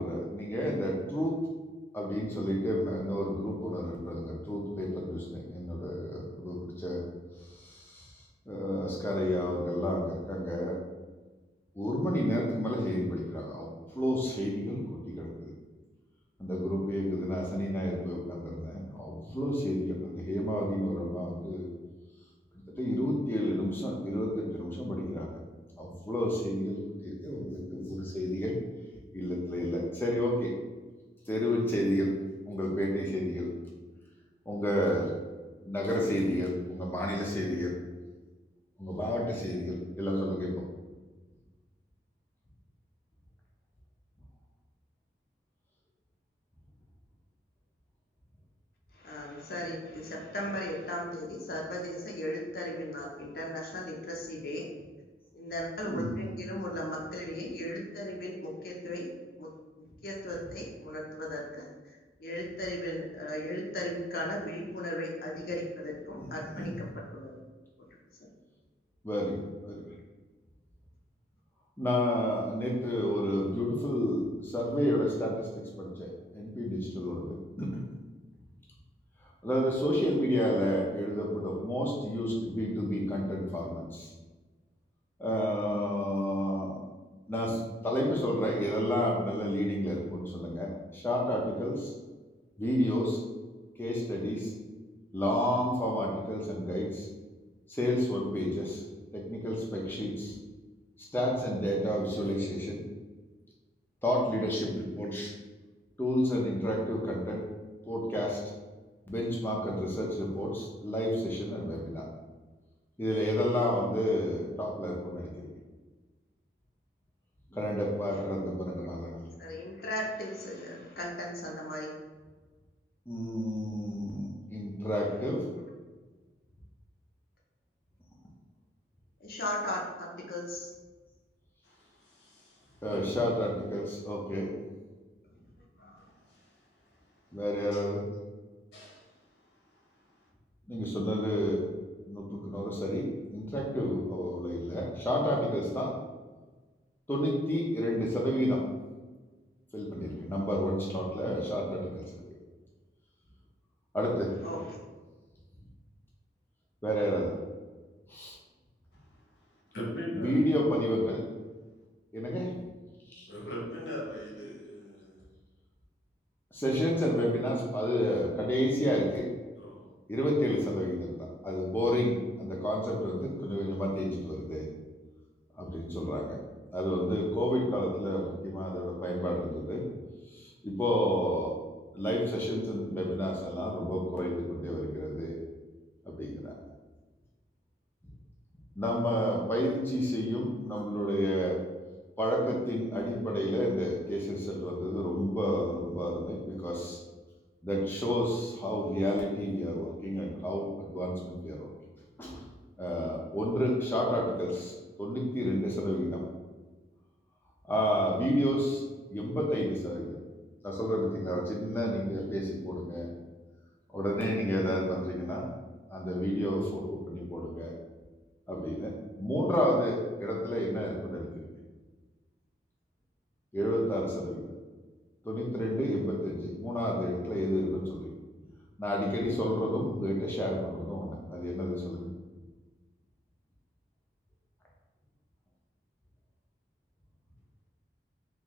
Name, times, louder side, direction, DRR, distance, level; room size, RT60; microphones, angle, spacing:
voice 1, 0.0-1.4 1.9-7.0 7.5-8.1 8.5-10.8 11.7-15.5 16.4-21.7 22.8-25.4 25.8-28.5 29.1-30.5 31.3-32.1 32.5-33.5 34.5-35.1 35.6-37.7 38.8-40.6 55.9-56.3 66.2-66.8 69.0-69.4 69.6-69.8 71.8-75.5 75.8-77.8 79.4-84.1 85.2-86.8 87.3-91.9 92.6-93.2 93.8-94.5 95.1-97.1 97.7-98.8 99.1-100.3 101.1-102.8 104.0-105.3 106.0-107.4 107.9-108.4 109.1-112.0 113.0-115.5 117.5-119.3 123.1-125.4 132.8-134.5 137.3-138.0 140.7-141.6 142.1-143.1 143.3-145.9 147.1-148.6 149.7-152.0 153.9-154.3 156.8-157.3 158.1-158.4 160.1-161.2 162.1-162.5 163.1-163.3 166.5-169.3 170.1-174.7 175.5-176.4 176.7-179.8 180.3-181.5 181.9-185.3 186.0-186.5 188.8-191.6 192.2-197.0 197.6-201.7 202.2-202.4 202.8-204.7 205.0-206.2 207.6-208.8 209.1-210.2 210.6-213.1 213.9-215.5 215.9-217.7 218.5-218.9 219.2-221.5 223.5-224.5 225.2-228.1 228.8-232.1, equal, 10° left, -2 dB, 0.6 m, -31 dB
voice 2, 48.9-54.7 55.3-59.1 59.4-59.5 60.0-66.9 67.1-67.3 119.4-121.9 129.2-130.7 135.4-135.5 135.8-136.0 154.4-154.8, left 1 dB, 55° left, -2 dB, 0.6 m, -37 dB
voice 3, 131.6-133.0 136.2-136.5 137.7-137.8 138.7-139.2 159.7-160.4 163.3-165.3 169.6-169.9, equal, 85° left, -3 dB, 1.0 m, -41 dB
3.8 x 2.5 x 3.0 m, 1.3 s
head